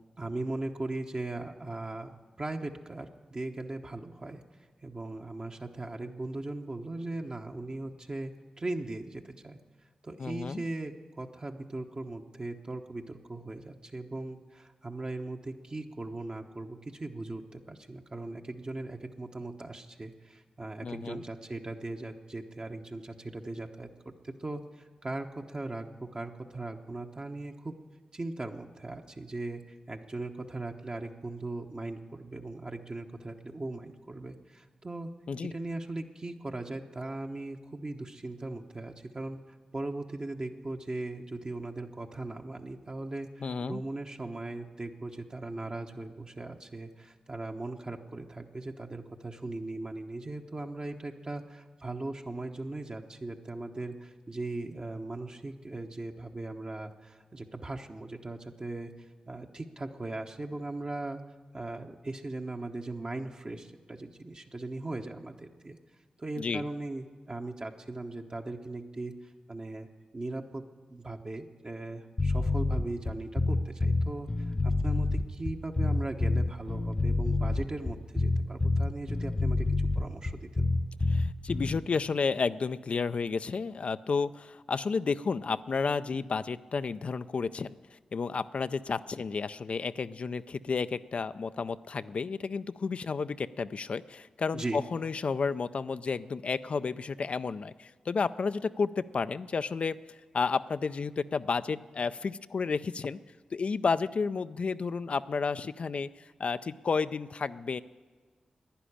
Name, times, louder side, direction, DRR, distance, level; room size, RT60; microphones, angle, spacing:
voice 1, 0.2-2.1 2.4-4.4 4.8-9.6 10.0-23.9 24.2-27.7 28.1-35.1 35.5-39.4 39.7-61.2 61.5-65.8 66.2-69.9 70.1-70.6 70.9-80.7 94.5-94.8, right 2 dB, 40° right, 2 dB, 1.0 m, -39 dB
voice 2, 10.2-10.6 20.8-21.2 35.3-35.5 43.4-43.8 66.4-66.6 81.1-100.0 100.3-103.2 103.5-107.8, left 5 dB, 60° left, 12 dB, 0.4 m, -31 dB
sound 1, 72.2-81.8, left 2 dB, 35° left, 0.8 m, -28 dB
11.5 x 10.0 x 10.0 m, 1.4 s
cardioid pair, 45°, 2 cm